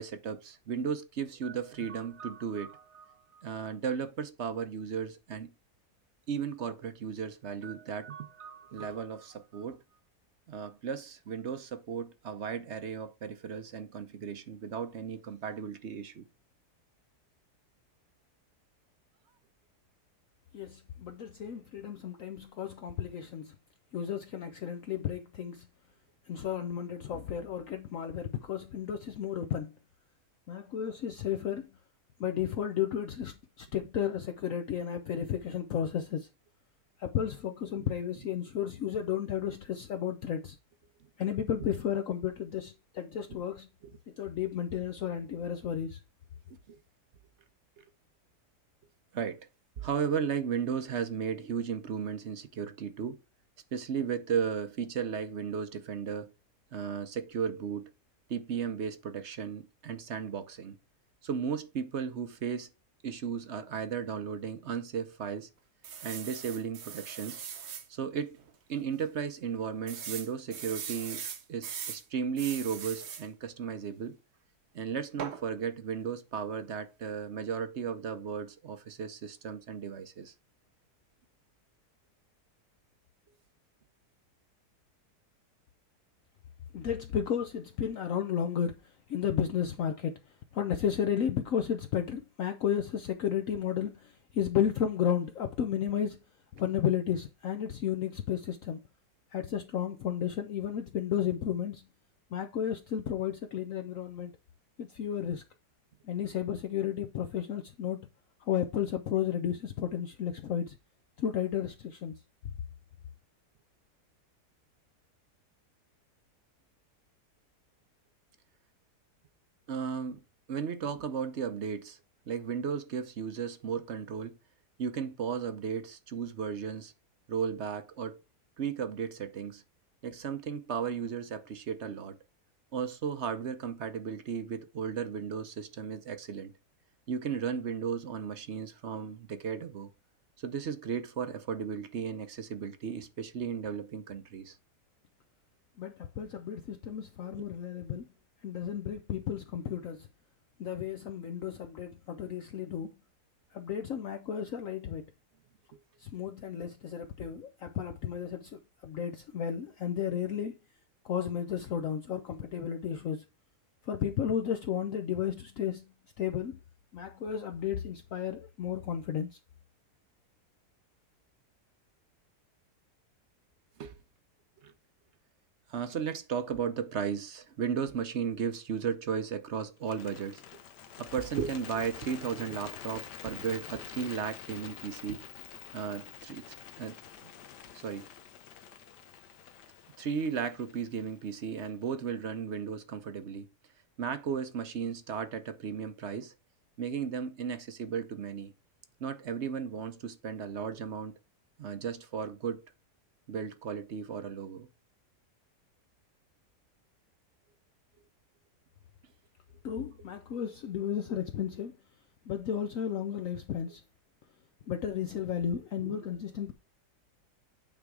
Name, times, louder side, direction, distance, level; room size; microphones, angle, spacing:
voice 1, 0.0-5.5 6.3-9.8 10.5-16.2 43.8-43.9 46.5-46.8 49.1-49.4 49.8-53.2 53.7-56.3 56.7-57.9 58.3-60.8 61.2-62.7 63.0-65.5 66.0-67.4 67.9-68.4 68.7-71.2 71.5-74.2 74.7-80.3 119.7-120.2 120.5-122.0 122.3-124.4 124.8-126.9 127.3-128.2 128.6-129.6 130.0-132.2 132.7-136.5 137.1-139.9 140.4-144.6 147.3-147.5 173.8-174.0 174.6-174.7 175.7-180.6 181.0-185.2 185.7-187.3 187.7-188.1 190.0-193.5 194.0-196.3 196.8-198.5 199.0-201.2 201.6-202.6 203.3-204.7 215.8-216.1, right 7 dB, 55° right, 0.9 m, -35 dB
voice 2, 20.5-23.5 23.9-25.7 26.3-29.7 30.5-31.7 32.2-36.3 37.0-40.6 41.2-43.7 44.2-46.0 86.7-88.8 89.1-90.1 90.5-96.2 96.6-98.8 99.3-101.8 102.3-104.3 104.8-105.4 106.0-108.0 108.5-110.8 111.2-112.1 145.8-148.0 148.4-150.1 150.6-152.9 153.5-155.1 156.0-160.6 161.0-163.2 163.9-165.9 166.2-166.5 166.9-169.3 209.6-211.7 212.3-213.8 214.7-216.5, left 9 dB, 60° left, 1.0 m, -33 dB
sound 1, 65.8-67.9 68.4-68.5 68.8-68.9 69.9-72.0 72.4-73.3 75.2-75.4, right 8 dB, 70° right, 1.5 m, -40 dB
Bird, 179.8-192.0, left 8 dB, 85° left, 1.5 m, -48 dB
8.9 x 3.6 x 4.7 m
omnidirectional pair, 1.8 m